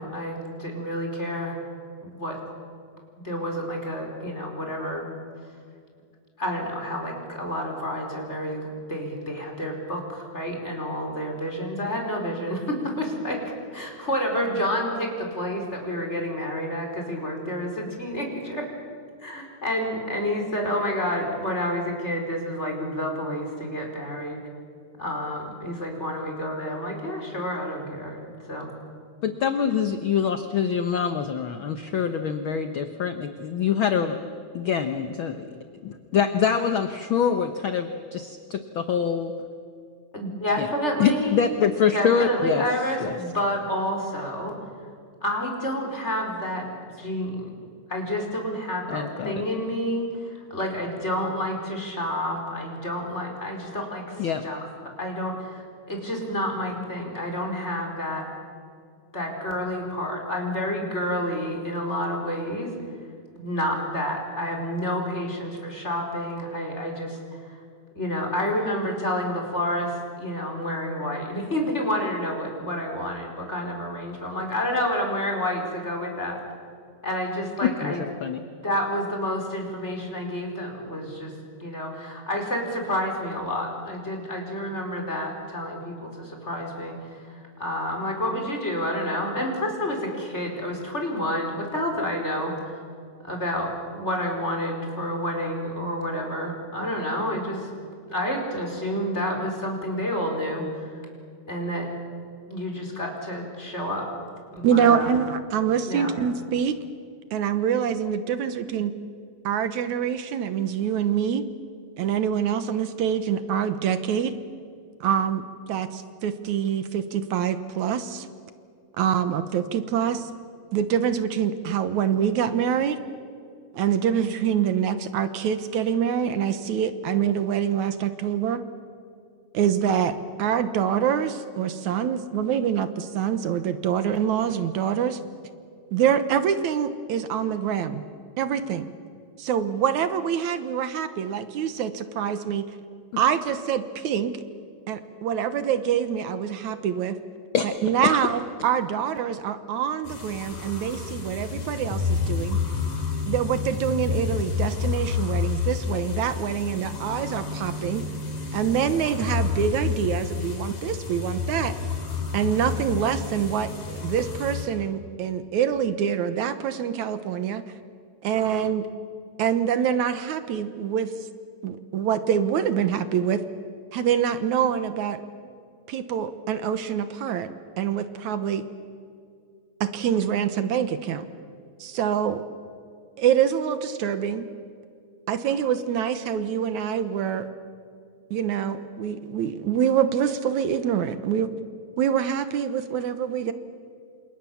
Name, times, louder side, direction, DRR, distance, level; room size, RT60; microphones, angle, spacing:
voice 1, 0.0-1.6 2.0-2.4 3.2-5.1 5.4-5.5 6.4-13.4 13.7-18.7 19.2-24.4 25.0-28.7 40.1-41.4 41.9-44.6 45.2-46.7 47.0-47.5 47.9-54.6 55.0-58.3 59.1-62.7 63.4-67.6 68.0-76.4 77.0-78.0 78.6-81.3 81.6-92.8 93.2-97.7 98.1-101.0 101.5-101.9 102.5-104.1 104.5-105.1 105.8-106.1, equal, 20° left, 1 dB, 5.1 m, -29 dB
voice 2, 29.2-34.2 34.5-35.5 35.8-39.3 40.6-40.7 41.0-42.6 43.0-43.1 48.9-49.3 54.2-54.4 77.6-77.9 78.2-78.4 143.1-143.2 147.5-147.7 148.0-148.2, left 7 dB, 60° left, 8 dB, 1.4 m, -25 dB
voice 3, 104.6-106.8 107.3-108.9 109.4-111.4 112.0-114.3 115.0-115.4 115.7-118.3 119.0-120.3 120.7-123.0 123.7-128.6 129.5-135.2 135.9-138.0 138.4-138.9 139.4-142.6 143.2-144.4 144.9-147.2 147.6-152.6 153.3-158.0 158.5-161.7 162.3-167.6 168.2-168.9 169.4-171.1 171.6-173.4 173.9-175.2 175.9-177.5 177.8-178.7 179.8-181.2 181.8-182.4 183.2-184.5 185.3-187.5 188.3-191.5 192.0-193.5, right 8 dB, 75° right, 11 dB, 2.5 m, -25 dB
sound 1, 150.1-164.6, left 5 dB, 80° left, 5.1 m, -29 dB
28.5 x 27.0 x 7.2 m, 2.2 s
omnidirectional pair, 3.4 m